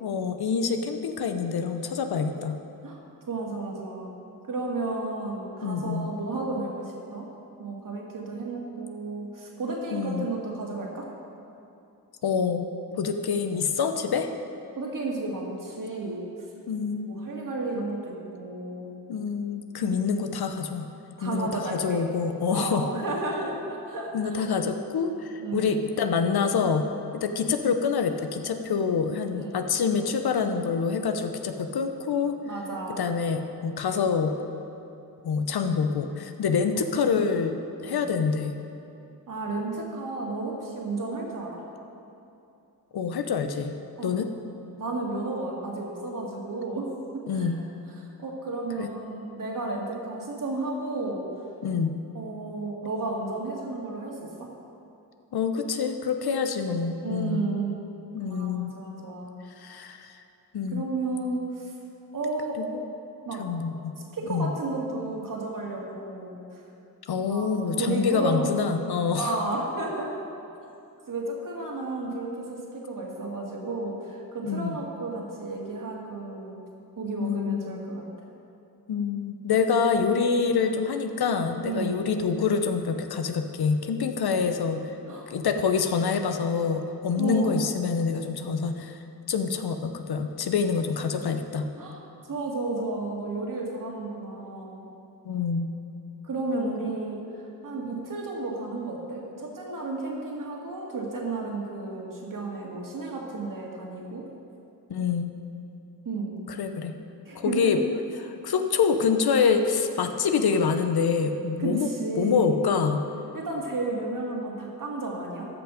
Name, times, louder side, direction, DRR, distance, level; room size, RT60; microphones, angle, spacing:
voice 1, 0.0-2.6 5.6-6.1 9.9-10.3 12.2-12.7 13.0-14.3 16.7-17.2 19.1-20.9 21.2-22.9 24.1-26.8 27.1-32.4 33.0-34.3 35.2-37.5 37.8-38.5 42.9-43.7 44.0-44.3 47.3-47.6 48.8-48.9 51.6-52.0 55.3-57.4 58.1-58.7 59.6-60.1 60.5-60.9 62.6-62.8 63.4-63.9 64.3-64.5 67.1-69.4 74.4-74.8 77.2-77.7 78.9-84.8 85.3-89.0 89.3-91.7 95.2-95.7 104.9-105.3 106.5-106.9 107.3-107.8 108.4-111.9 112.2-113.0, left 5 dB, 70° left, 7 dB, 0.8 m, -26 dB
voice 2, 3.3-4.1 4.5-6.8 7.1-7.3 7.6-11.1 14.8-16.2 17.0-18.9 19.8-20.0 21.2-22.1 22.5-24.5 25.4-25.8 29.3-29.6 32.4-33.0 36.7-36.8 37.9-38.0 39.3-41.6 44.0-44.1 44.8-46.9 47.3-47.5 48.0-51.2 52.1-54.5 57.0-57.8 58.2-59.4 59.6-59.7 60.7-61.7 62.1-62.6 63.3-63.4 64.1-66.4 67.3-68.7 69.2-70.1 71.1-76.6 77.0-78.0 81.6-82.1 85.1-85.3 87.2-87.6 91.8-92.0 92.3-94.8 96.2-97.2 97.6-104.2 106.1-106.3 107.3-107.7 111.6-112.6 113.3-115.5, right 2 dB, 55° right, -2 dB, 2.1 m, -32 dB
13.0 x 5.9 x 5.0 m, 2.7 s
cardioid pair, 70°, 40 cm